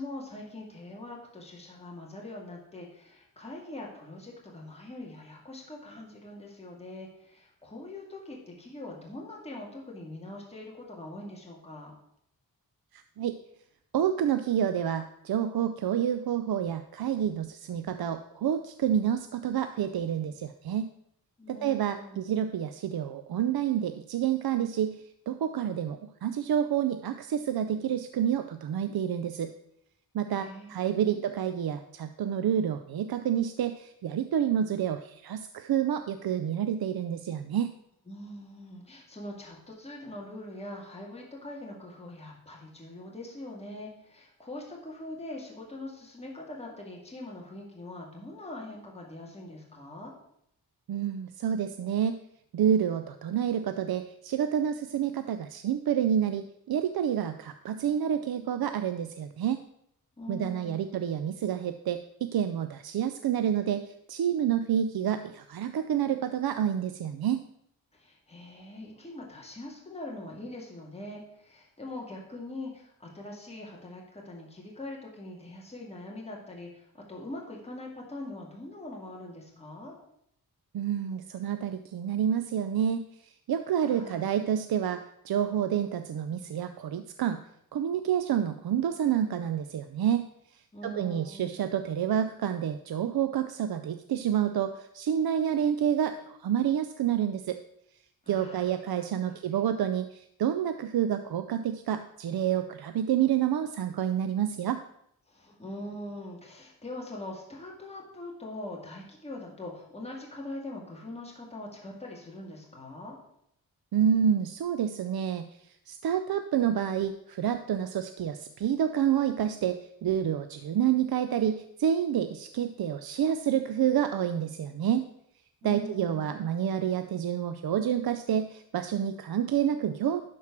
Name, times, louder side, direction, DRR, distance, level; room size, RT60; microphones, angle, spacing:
voice 1, 0.0-11.9 21.4-22.3 30.3-30.7 31.1-31.3 38.1-50.1 60.2-61.0 67.9-80.0 83.8-84.4 90.7-91.7 98.2-98.8 99.3-99.6 105.3-113.2 125.6-126.3, left 1 dB, 15° left, -2 dB, 2.2 m, -42 dB
voice 2, 12.9-13.4 13.9-20.9 21.5-29.5 30.1-37.7 50.9-52.1 52.5-59.6 60.3-62.0 62.3-67.4 80.7-83.0 83.5-87.4 87.7-90.3 90.8-97.6 98.3-104.8 113.9-115.4 115.9-125.1 125.6-130.2, right 9 dB, 75° right, 9 dB, 0.6 m, -28 dB
12.0 x 4.6 x 5.9 m, 0.74 s
wide cardioid pair, 120°, 37 cm